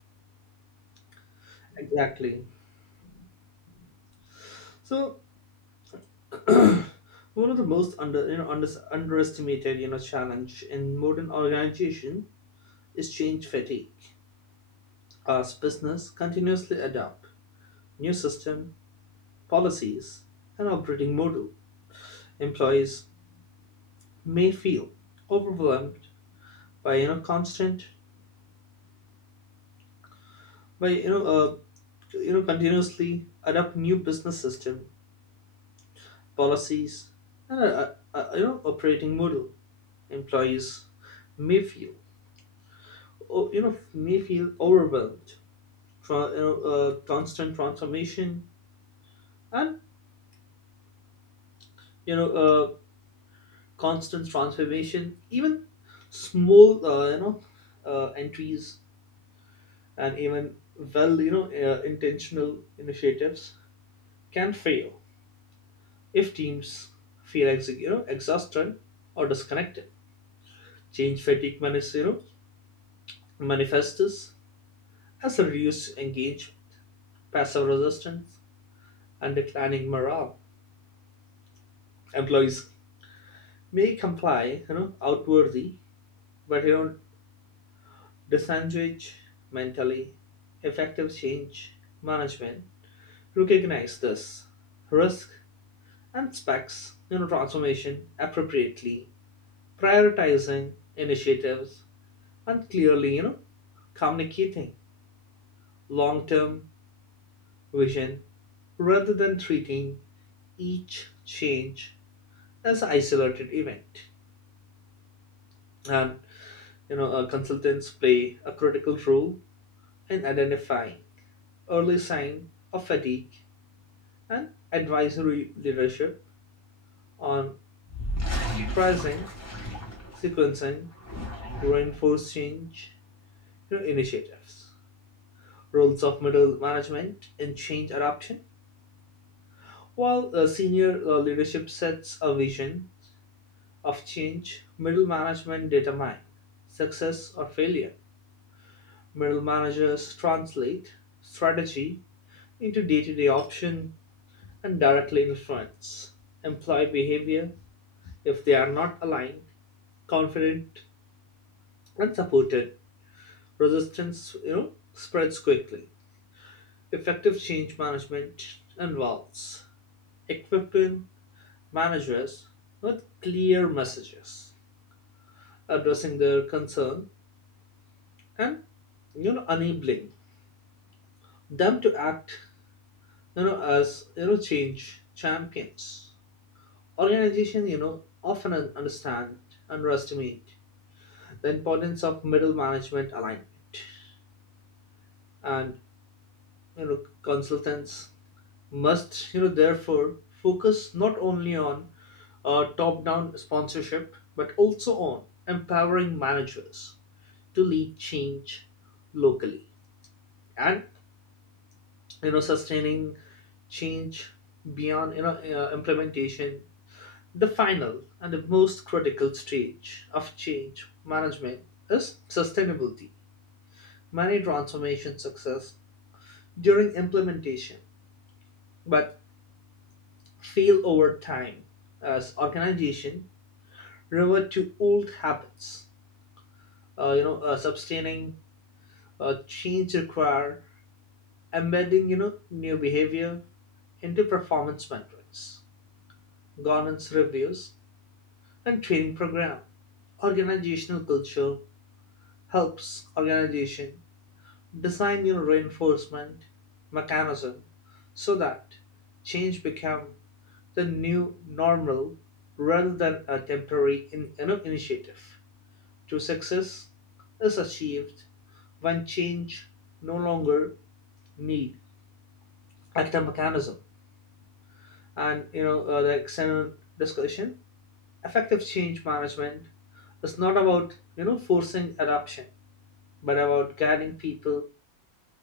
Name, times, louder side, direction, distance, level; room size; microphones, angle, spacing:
voice 1, 1.8-2.4 4.3-5.1 6.3-12.2 12.9-13.8 15.3-17.1 18.0-18.7 19.5-20.2 20.6-21.5 21.9-23.0 24.2-24.9 25.3-25.9 26.4-27.9 30.4-30.5 30.8-31.5 32.1-34.8 36.0-37.0 37.5-39.4 40.1-41.9 42.8-43.0 43.3-45.2 46.1-48.4 49.5-49.7 52.1-52.8 53.8-55.6 55.9-57.4 57.8-58.7 60.0-63.5 64.3-64.9 66.1-66.9 67.3-68.7 69.2-69.8 70.5-72.2 73.4-74.3 75.2-76.5 77.3-78.2 79.2-80.3 82.1-82.6 83.3-83.4 83.7-85.7 86.5-86.9 88.3-89.2 89.5-90.1 90.6-91.7 92.0-92.6 93.4-94.4 94.9-95.4 96.1-99.0 99.8-101.8 102.5-103.4 104.0-104.7 105.9-106.6 107.7-108.2 108.8-110.0 110.6-111.9 112.6-114.1 115.8-119.3 120.1-120.9 121.7-122.4 122.7-123.2 124.3-124.5 124.7-126.1 127.2-127.5 128.7-129.3 130.2-130.9 131.6-132.9 133.7-134.7 135.7-137.1 137.4-138.4 139.6-142.8 143.8-146.2 146.7-147.9 149.1-150.9 151.2-152.0 152.3-153.9 154.6-156.1 156.4-157.5 158.2-159.4 160.1-160.6 162.0-162.7 163.2-164.7 165.0-165.8 166.4-166.6 166.9-169.6 170.3-171.0 171.7-172.4 172.8-173.0 173.2-174.5 175.7-177.0 178.4-178.6 179.1-180.1 181.5-182.4 183.4-186.1 187.0-189.4 189.7-190.3 191.1-193.4 193.7-194.1 195.4-195.7 196.8-197.0 197.2-198.1 198.7-200.1 200.4-201.8 202.1-204.1 204.4-205.2 205.5-206.9 207.5-208.6 209.1-209.6 210.6-210.8 212.2-213.1 213.7-214.3 214.6-216.6 216.9-221.6 221.9-223.1 223.8-225.7 226.2-227.8 228.9-229.2 230.4-231.6 232.0-233.2 233.7-235.8 237.0-238.3 239.2-240.6 241.5-243.4 244.0-245.0 245.3-245.6 246.6-247.7 248.7-249.6 250.2-251.6 252.5-253.9 254.7-256.4 256.9-257.6 258.2-258.6 259.2-260.1 260.8-262.1 262.6-265.4 266.1-266.8 267.4-268.0 268.8-269.6 270.0-270.7 271.4-271.7 272.9-273.7 275.2-276.7 277.0-277.5 278.2-279.6 280.2-282.5 283.2-284.6, left 5 dB, 80° left, 0.4 m, -26 dB
sound 1, 127.9-130.4 130.9-132.1, equal, 15° left, 0.8 m, -33 dB
3.3 x 2.4 x 3.2 m
omnidirectional pair, 1.5 m